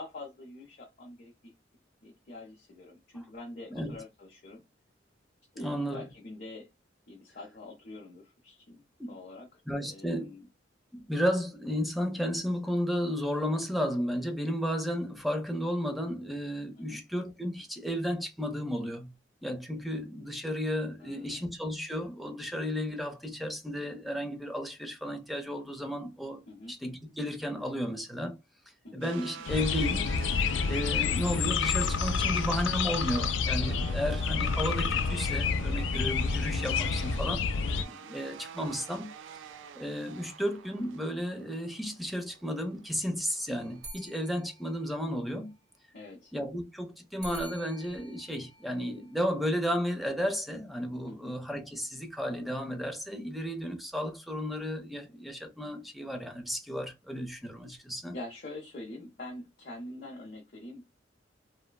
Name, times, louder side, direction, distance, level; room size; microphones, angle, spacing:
voice 1, 0.0-1.5 2.0-4.6 5.5-6.7 7.1-10.5 16.8-17.0 21.0-21.5 26.5-26.7 28.8-29.1 37.9-38.2 45.9-46.3 51.1-51.4 58.1-60.8, left 2 dB, 50° left, 0.7 m, -45 dB
voice 2, 5.6-6.1 9.0-9.1 9.7-10.3 10.9-19.1 19.4-26.4 26.7-28.4 28.9-30.1 30.7-37.4 38.1-39.1 39.8-45.5 46.3-58.2, equal, ahead, 0.5 m, -33 dB
sound 1, 29.0-43.9, right 7 dB, 90° right, 0.3 m, -47 dB
sound 2, 29.5-37.8, left 5 dB, 80° left, 0.3 m, -29 dB
sound 3, 43.6-45.5 47.2-49.6, right 1 dB, 20° right, 0.8 m, -49 dB
3.1 x 2.1 x 2.2 m
head